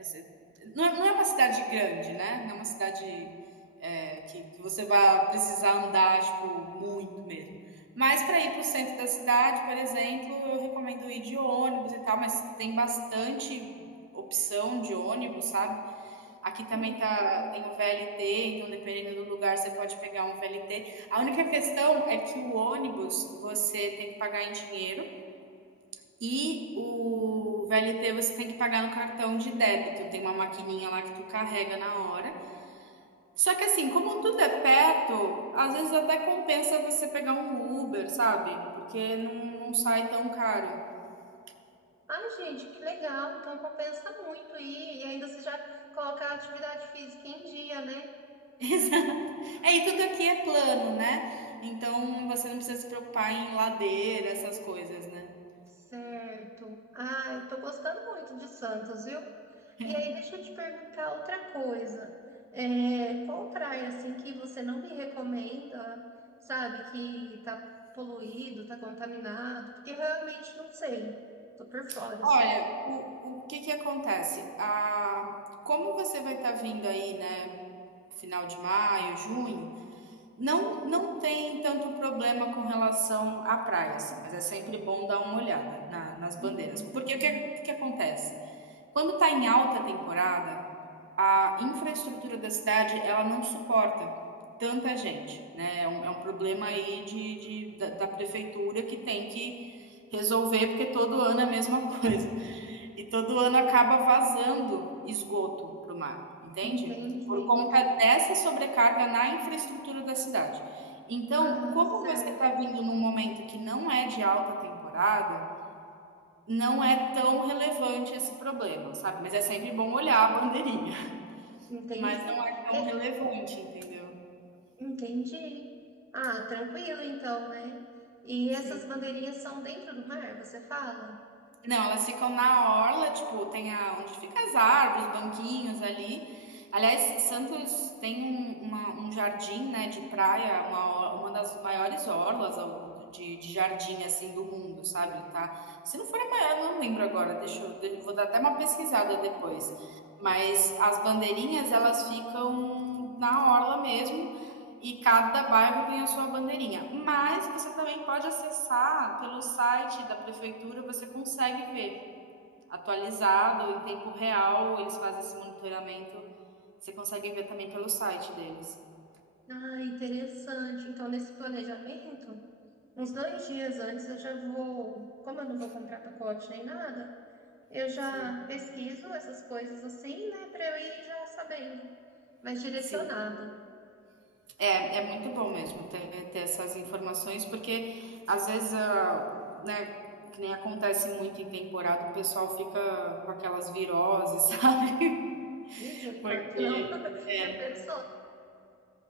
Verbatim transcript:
Não é não é uma cidade grande, né, não é uma cidade, eh, que que você vá precisar andar, tipo, muito mesmo. Mas para ir para o centro da cidade, por exemplo, eu recomendo ir de ônibus e tal, mas tem bastante opção de ônibus, sabe. Aqui também tá tem o V L T, então dependendo do lugar você pode pegar um V L T. A única questão é que o ônibus você tem que pagar em dinheiro e o V L T você tem que pagar no cartão de débito, tem uma maquininha lá que tu carrega na hora. Só que assim, como tudo é perto, às vezes até compensa você pegar um Uber, sabe, porque não não sai tão caro. Ai, gente, que legal. Então compensa muito ir e ainda você já coloca a atividade física em dia, né? Exato. É, e tudo aqui é plano, né, então você não precisa se preocupar em ladeira, essas coisas, né. Certo. Ai, tô gostando muito de Santos, viu. E aí deixa eu te perguntar outra coisa, eh, qual praia, assim, que você não me recomenda, sabe, que tá poluído, tá contaminado? Porque eu realmente não sei, tô por fora, assim. Olha, o o que que acontece, ah, como você vai estar vindo aí, né, final de maio, junho, não não tem tanto problema com relação à praia, assim, mas é sempre bom dar uma olhada na nas bandeiras. Porque o que o que que acontece? Quando tá em alta temporada, a infraestrutura da cidade, ela não suporta tanta gente, né, é um é um problema aí de de da da prefeitura que tem que resolver, porque todo ano é a mesma coisa. E todo ano acaba vazando esgoto para o mar, entende? Por Entendi. conta dessa sobrecarga na infraestrutura da cidade. Então, Ah, como você tá certo. vindo num momento que não é de alta temporada, não é tão relevante esse problema, sabe, mas é sempre bom olhar a bandeirinha. Mas Entendi. não é tão É relevante, entendeu? Entendi. Ah, tranquilo então, né. E essas Sim. bandeirinhas são dentro do mar, você fala? Não, elas ficam na orla, tipo, tem a onde fica as árvores, banquinhos ali. Aliás, Santos tem um uma um jardim, né, de praia, uma or uma das maiores orlas ao de de jardim, assim, do mundo, sabe, tá se não for a maior, eu não lembro agora, deixa eu de vou dar até uma pesquisada depois. Mas as bandeirinhas, elas ficam na orla mesmo, e cada bairro tem a sua bandeirinha. Mas você também pode acessar pelo site da prefeitura, você consegue ver atualizado, em tempo real, eles fazem esse monitoramento, você consegue ver também pelo site deles. Ah, interessante. Então nesse planejamento, uns dois dias antes eu já vou como eu não vou comprar pacote nem nada, eu já Sim. pesquiso essas coisas assim, né, pra eu ir já sabendo, mais Sim. direcionada. É, é muito bom mesmo ter eh, ter essas informações, porque às vezes, ah, né, que nem acontece muito em temporada, o pessoal fica com aquelas viroses, sabe. Porque Misericórdia, não. Já é. pensou?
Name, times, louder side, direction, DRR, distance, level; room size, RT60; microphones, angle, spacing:
voice 1, 0.6-3.3 3.8-7.5 8.0-13.8 14.1-15.8 16.4-25.1 26.2-32.4 33.4-38.6 38.9-40.8 48.6-55.3 59.8-59.9 72.2-75.4 75.7-77.6 78.2-79.7 80.4-87.4 87.6-88.2 88.9-90.6 91.2-94.1 94.6-99.5 100.1-106.2 106.4-106.9 107.3-110.6 111.1-115.4 116.5-121.1 122.0-124.1 131.6-145.5 145.9-149.7 150.2-154.5 154.8-161.9 162.7-166.2 167.0-168.6 178.1-178.3 182.9-183.1 184.6-189.3 189.5-189.9 190.3-195.2 195.7-196.9 197.3-197.6, right 3 dB, 70° right, 5 dB, 0.8 m, -29 dB
voice 2, 42.1-48.1 55.9-59.3 59.8-62.1 62.5-66.0 66.5-67.6 67.9-71.2 71.6-72.3 80.6-80.7 86.4-87.0 106.6-107.5 111.4-112.4 121.7-122.4 122.7-122.9 124.8-125.7 126.1-127.8 128.2-131.2 149.5-149.8 169.5-172.4 173.0-177.1 177.7-181.9 182.4-183.5 195.8-198.0, right 1 dB, 15° right, 2 dB, 0.5 m, -37 dB
15.0 x 5.4 x 5.1 m, 2.6 s
head